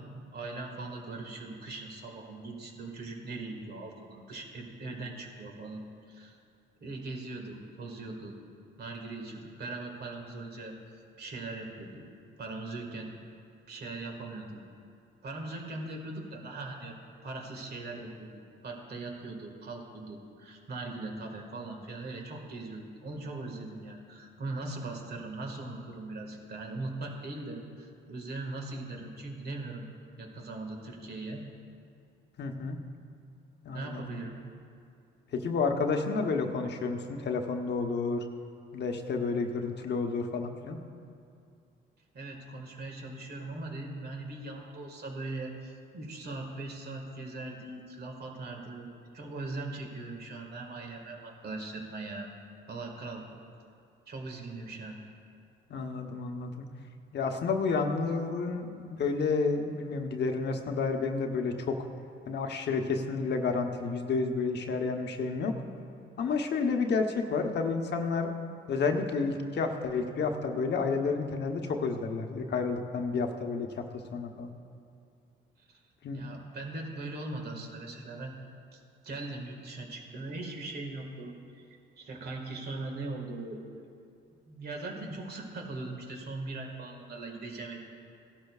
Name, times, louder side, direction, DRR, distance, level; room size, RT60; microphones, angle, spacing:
voice 1, 0.3-5.8 6.1-6.4 6.8-8.4 8.8-10.7 11.2-12.0 12.4-13.1 13.7-14.6 15.2-16.9 17.2-18.3 18.6-29.9 30.2-31.4 33.7-34.4 42.1-48.9 49.1-52.3 52.7-53.2 54.1-55.0 75.7-75.8 76.1-78.3 78.7-81.3 82.0-83.6 84.4-87.8, right 2 dB, 55° right, 1 dB, 1.8 m, -40 dB
voice 2, 32.4-32.8 33.6-34.0 35.3-38.2 38.7-40.8 55.7-56.7 57.1-61.8 62.3-65.6 66.2-68.3 68.7-73.7 73.9-74.5 76.0-76.3, left 4 dB, 60° left, 3 dB, 1.0 m, -30 dB
17.0 x 12.0 x 2.4 m, 2.4 s
cardioid pair, 90°, 20 cm